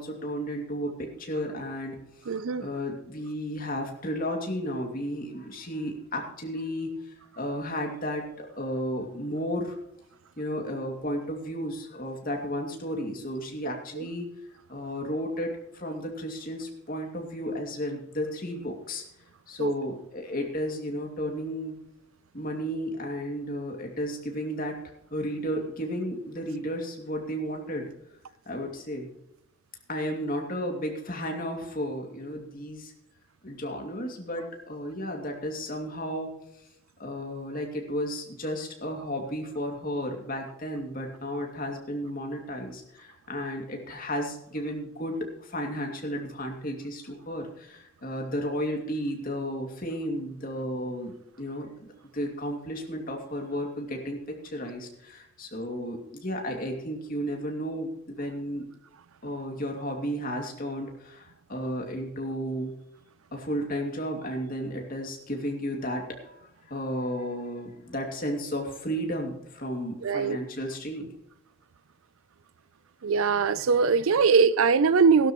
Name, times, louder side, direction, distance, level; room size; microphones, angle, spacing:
voice 1, 0.0-2.0 2.6-7.0 7.4-9.8 10.4-14.3 14.7-19.0 19.5-21.7 22.3-24.8 25.1-27.9 28.5-29.1 29.9-32.9 33.4-36.3 37.0-51.1 51.4-51.9 52.1-58.6 59.2-62.7 63.3-66.4 66.7-71.1, equal, 40° left, 2.4 m, -33 dB
voice 2, 2.3-2.6 14.0-14.1 19.6-19.7 70.0-70.4 73.0-75.3, right 5 dB, 75° right, 0.5 m, -21 dB
16.0 x 12.0 x 3.1 m
head